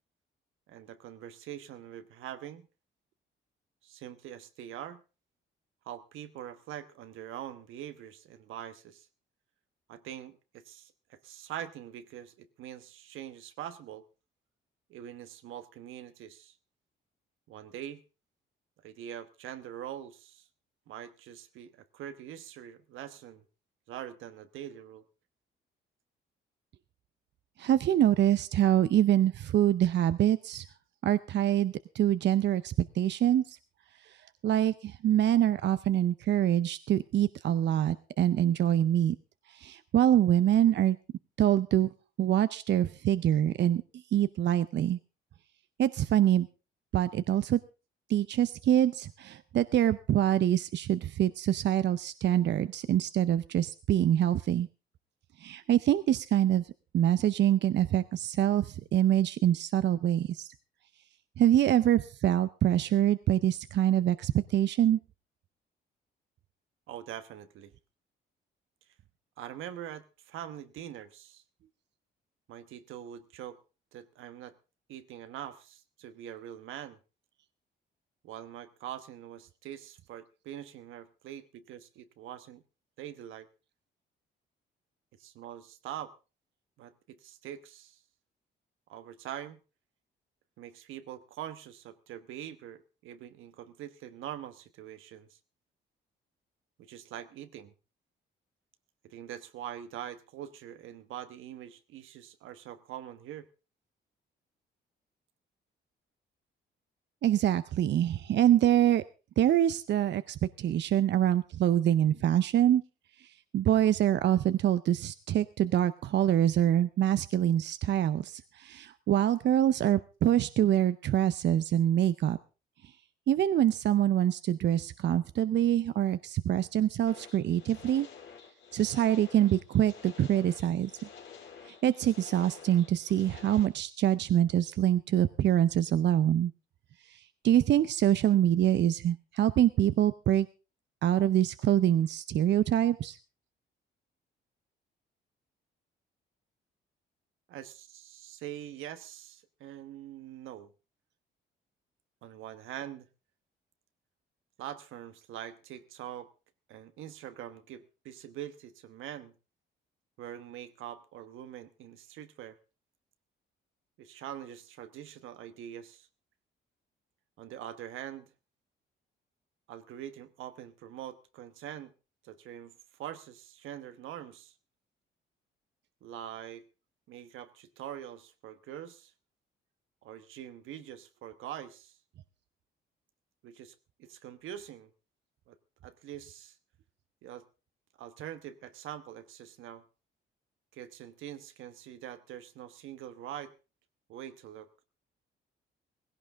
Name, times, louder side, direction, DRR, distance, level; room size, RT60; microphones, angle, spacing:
voice 1, 0.7-2.7 3.8-5.0 5.8-9.1 9.9-14.0 14.9-16.6 17.5-18.0 18.8-20.5 20.9-23.4 23.9-25.0 66.9-67.7 69.4-71.4 72.5-73.6 73.9-74.5 74.9-77.0 78.2-82.6 83.0-83.5 85.2-86.1 86.8-88.0 88.9-89.6 90.6-95.4 96.8-97.7 99.0-103.5 147.5-150.7 152.2-153.1 154.6-156.3 156.7-159.3 160.2-162.6 164.0-166.1 167.4-168.3 169.7-171.9 172.2-174.5 176.0-176.6 177.1-179.1 180.0-182.0 183.4-184.9 185.5-185.6 185.8-186.6 187.2-187.5 188.0-189.8 190.7-193.5 194.1-194.7, right 11 dB, 85° right, 11 dB, 1.2 m, -44 dB
voice 2, 27.6-30.7 31.0-33.6 34.1-34.2 34.4-39.2 39.5-41.0 41.4-41.9 42.2-45.0 45.8-46.5 46.9-47.6 48.1-54.7 55.4-60.5 61.4-65.0 107.2-109.0 109.4-112.8 113.5-122.4 123.3-128.1 128.7-130.9 131.6-136.5 137.1-140.5 141.0-143.2, right 11 dB, 60° right, 13 dB, 0.6 m, -25 dB
sound 1, 127.1-133.7, left 6 dB, 75° left, 3.6 m, -50 dB
17.0 x 16.5 x 3.6 m, 0.32 s
cardioid pair, 90°, 20 cm